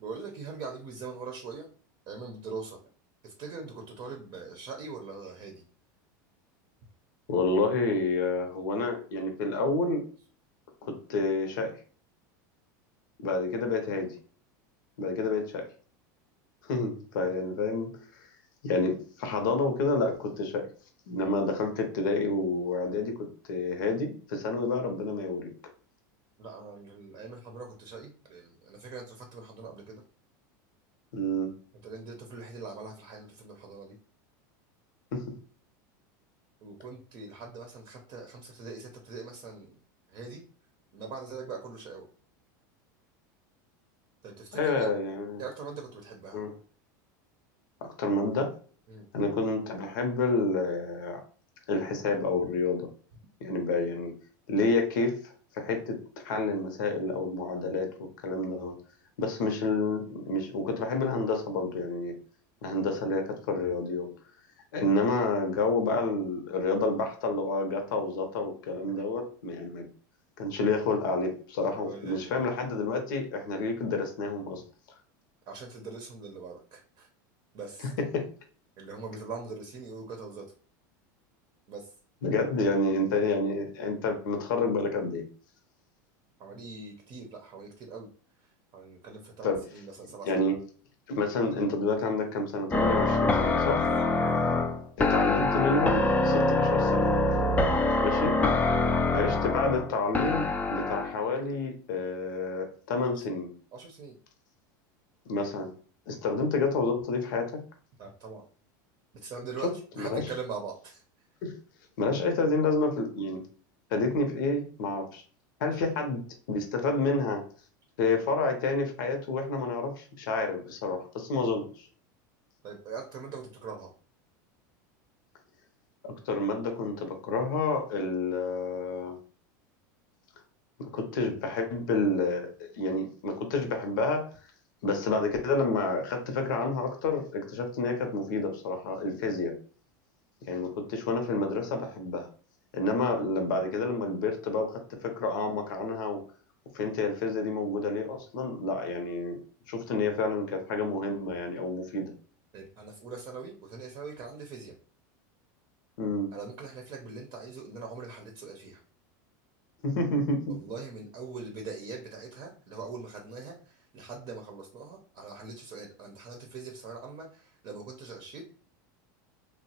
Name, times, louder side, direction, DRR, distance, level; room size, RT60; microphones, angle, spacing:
voice 1, 0.0-1.7 2.1-2.8 3.2-5.6 26.4-30.0 31.8-34.0 36.6-39.8 40.1-40.4 40.9-42.1 44.2-44.9 45.4-46.4 48.9-49.1 71.6-72.5 75.5-77.1 77.5-77.9 78.8-80.5 81.7-81.9 86.4-88.1 88.4-90.4 93.8-94.0 98.6-98.8 103.0-103.2 103.7-104.2 108.0-108.5 109.1-111.3 115.7-115.9 122.6-123.9 152.5-154.7 156.3-158.8 160.5-168.4, right 4 dB, 45° right, 2 dB, 0.6 m, -42 dB
voice 2, 7.3-10.0 10.8-11.7 13.2-14.1 15.0-15.6 16.6-17.9 18.6-20.6 21.1-23.1 23.5-25.5 31.1-31.5 35.1-35.2 44.5-45.4 46.3-46.5 47.8-48.5 49.1-51.2 51.7-52.9 53.4-54.1 54.5-56.0 56.2-58.7 59.2-62.1 62.6-64.1 64.7-69.8 70.4-74.6 78.1-78.3 82.2-85.2 89.4-89.6 90.3-90.6 91.1-93.8 95.0-97.1 98.0-98.3 99.1-103.5 105.3-105.7 106.1-107.5 109.6-109.7 110.0-110.3 111.4-111.5 112.0-113.4 113.9-115.2 115.6-116.2 116.5-117.4 118.0-121.9 126.2-129.2 130.8-132.5 132.7-134.2 134.8-139.5 140.4-142.3 142.7-146.2 146.7-149.4 149.7-152.1 156.0-156.3 159.8-160.6, left 3 dB, 80° left, 5 dB, 0.7 m, -29 dB
sound 1, 92.7-101.2, left 2 dB, 15° left, 0.3 m, -25 dB
3.0 x 2.0 x 2.8 m, 0.41 s
supercardioid pair, 115°, 11 cm